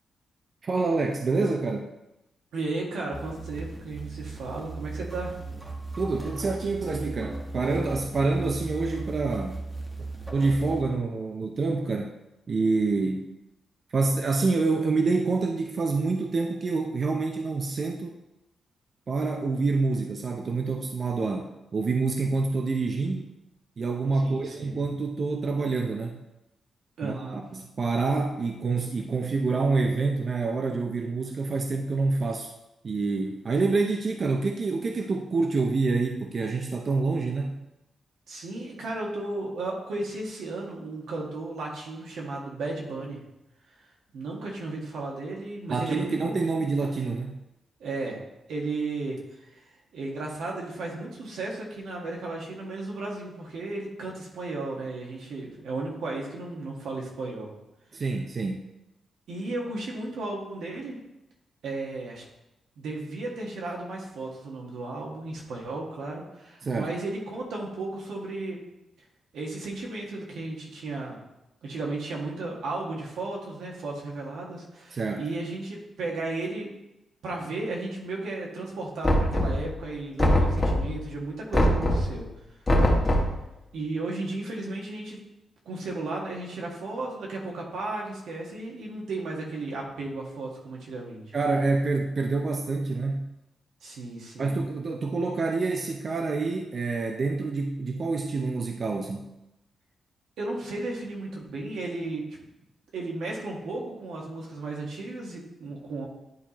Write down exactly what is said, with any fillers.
Fala, Alex, beleza, cara? E aí, cara, quanto tempo que a gente se fala? Como é que você tá? Tudo, tudo certinho por aqui, cara. Parando, as- parando assim hoje pra. Tô de folga no, no trampo, cara. E faz, assim, eu, eu me dei conta de que faz muito tempo que eu realmente não sento para ouvir música, sabe? Eu tô muito acostumado a ouvir música enquanto estou dirigindo e alguma Sim, coisa sim. enquanto estou trabalhando, né? Aham. Mas parar e, cons- e configurar um evento, né? A hora de ouvir música faz tempo que eu não faço. E aí lembrei de ti, cara. O que que, o que que tu curte ouvir aí? Porque a gente está tão longe, né? Sim, cara, eu tô. Eu conheci esse ano um cantor latino chamado Bad Bunny. Nunca tinha ouvido falar dele, mas Latino que não ele tem nome de latino, né? é. Ele é engraçado, ele faz muito sucesso aqui na América Latina, menos no Brasil, porque ele canta espanhol, né? E a gente é o único país que não, não fala espanhol. Sim, sim. E eu curti muito o álbum dele. É, acho- devia ter tirado mais fotos do nome do álbum, em espanhol, claro, mas Certo. ele conta um pouco sobre esse sentimento do que a gente tinha. Antigamente tinha muito álbum de fotos, né? Fotos reveladas, e a Certo. gente pegar ele pra ver, a gente meio que é transportado para aquela época e lembra do sentimento de muita coisa que aconteceu. E hoje em dia, infelizmente, a gente, com o celular, né, a gente tira foto, daqui a pouco apaga, esquece e, e não tem mais aquele apego a fotos como antigamente. Cara, é, per- perdeu bastante, né? Sim, Mas sim. tu, tu, tu colocaria esse cara aí é, dentro de, de qual estilo musical, assim? Eu não sei definir muito bem, ele, tipo, ele mescla um pouco com as músicas mais antigas e com, com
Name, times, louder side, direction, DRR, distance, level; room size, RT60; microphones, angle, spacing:
voice 1, 0.6-1.9 6.0-9.6 10.0-12.1 12.5-13.3 13.9-18.2 19.1-23.3 23.8-26.2 27.0-32.5 32.8-37.6 45.7-47.4 57.9-58.6 66.6-66.9 74.9-75.2 91.3-93.3 94.4-99.3, right 3 dB, 45° right, 2 dB, 0.6 m, -27 dB
voice 2, 2.5-5.3 24.2-24.8 27.0-27.4 38.3-43.2 44.1-46.4 47.8-48.2 48.5-57.5 59.3-61.0 61.6-62.2 62.8-68.6 69.3-71.2 71.6-76.7 77.2-82.3 83.7-85.2 85.6-91.3 93.8-94.5 100.4-102.2 102.9-106.1, right 2 dB, 90° right, -2 dB, 1.6 m, -34 dB
sound 1, 3.1-10.8, right 2 dB, 10° right, 1.1 m, -37 dB
Knock, 79.0-79.8 80.2-81.0 81.5-82.2 82.7-83.4, equal, 25° left, 1.4 m, -22 dB
10.5 x 4.2 x 3.0 m, 0.91 s
cardioid pair, 115°, 0 cm